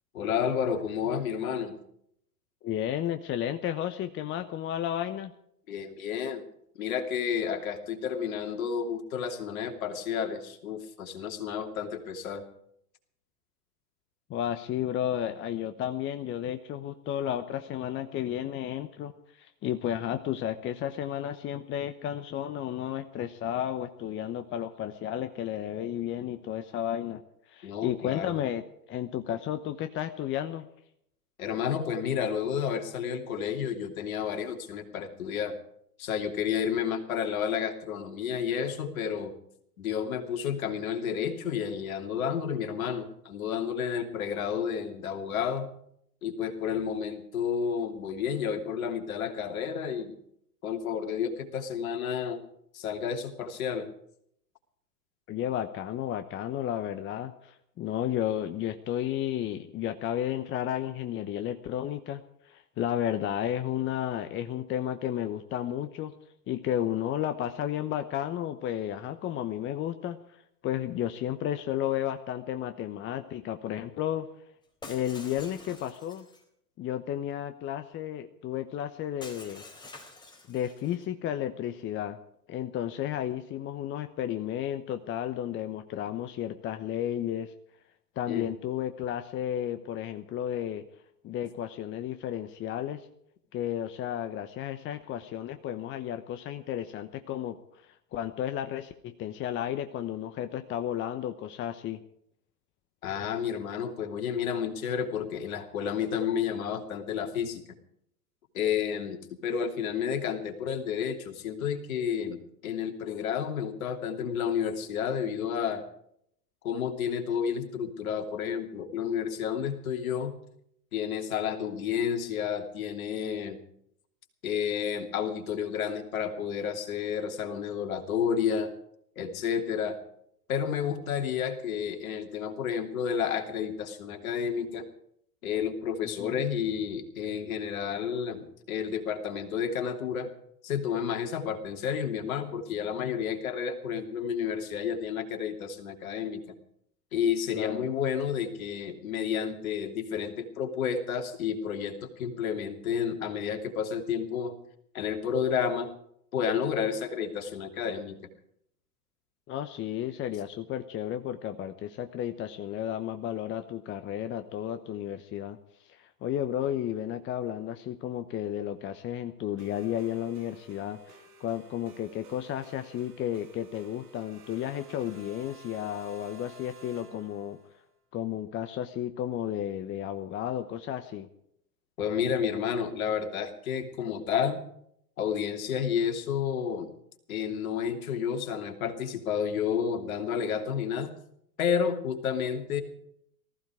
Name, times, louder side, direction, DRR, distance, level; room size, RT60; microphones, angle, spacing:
voice 1, 0.1-1.8 5.7-6.4 6.7-12.4 27.6-28.4 31.4-35.5 36.0-39.3 39.8-45.7 46.2-50.1 50.6-52.4 52.7-53.9 88.3-88.5 103.0-107.6 108.5-115.8 116.6-120.3 120.9-123.6 124.4-128.7 129.2-130.0 130.5-134.8 135.4-140.3 140.6-146.5 147.1-154.6 154.9-155.9 156.3-158.2 182.0-184.6 185.2-186.9 187.3-191.1 191.6-192.8, left 7 dB, 60° left, 5 dB, 2.9 m, -31 dB
voice 2, 2.6-5.3 14.3-27.2 27.5-28.6 28.9-30.7 55.3-66.1 66.5-74.3 74.9-76.3 76.8-79.6 80.5-82.2 82.5-87.5 88.2-90.8 91.2-93.1 93.5-102.0 136.2-136.4 147.5-147.9 159.5-177.6 178.1-181.3, left 11 dB, 25° left, 9 dB, 1.0 m, -33 dB
Shatter, 74.8-76.4 79.2-81.0, left 3 dB, 10° left, 3.9 m, -47 dB
sound 1, 169.6-177.7, right 2 dB, 70° right, 4.5 m, -53 dB
19.0 x 15.0 x 4.9 m, 0.69 s
figure-of-eight pair, 105°, 48 cm